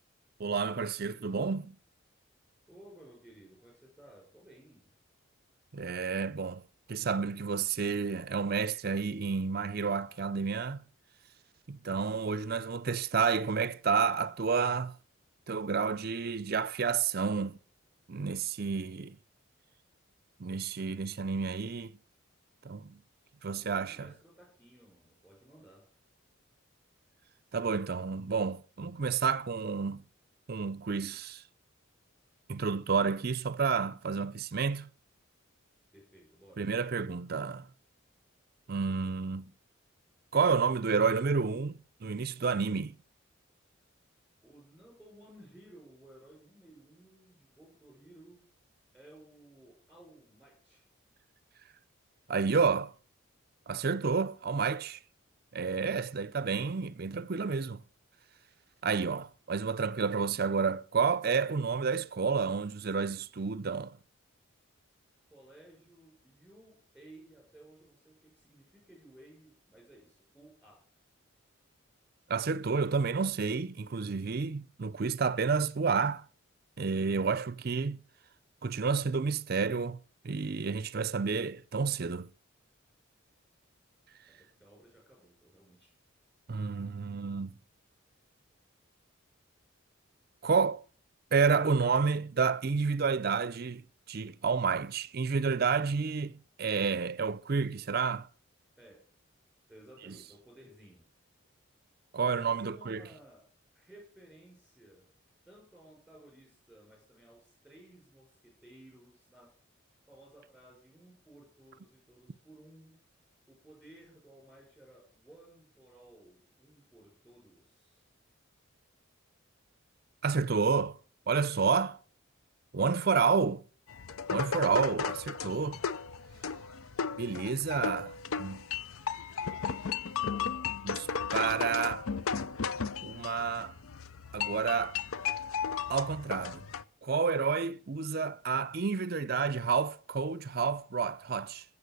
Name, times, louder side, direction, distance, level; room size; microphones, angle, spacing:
voice 1, 0.4-1.8 5.7-6.6 6.9-10.8 11.7-14.9 15.5-17.6 18.1-19.2 20.4-21.9 22.6-23.0 23.4-24.1 27.5-30.0 30.5-31.4 32.5-34.9 36.6-37.7 38.7-39.5 40.3-41.7 42.0-43.0 52.3-52.9 53.7-55.0 55.5-57.8 58.8-63.9 72.3-76.2 76.8-78.0 78.6-80.0 80.2-82.3 86.5-87.5 90.4-90.8 91.3-98.3 102.1-103.0 120.2-121.0 121.3-122.0 122.7-123.6 124.3-125.8 127.2-128.7 130.8-131.1 131.3-132.1 133.0-133.7 134.3-135.0 135.9-136.6 137.0-141.6, right 5 dB, 45° right, 0.5 m, -30 dB
voice 2, 2.7-4.9 23.2-23.3 23.5-25.9 35.9-36.7 44.4-48.4 48.9-50.9 65.3-70.8 84.3-85.9 98.8-99.0 99.7-101.0 102.4-103.5 103.7-105.1 105.4-109.5 109.8-113.0 113.5-118.1, right 1 dB, 5° left, 6.5 m, -57 dB
sound 1, 123.9-136.8, left 6 dB, 85° left, 0.6 m, -35 dB
15.0 x 6.9 x 6.5 m
head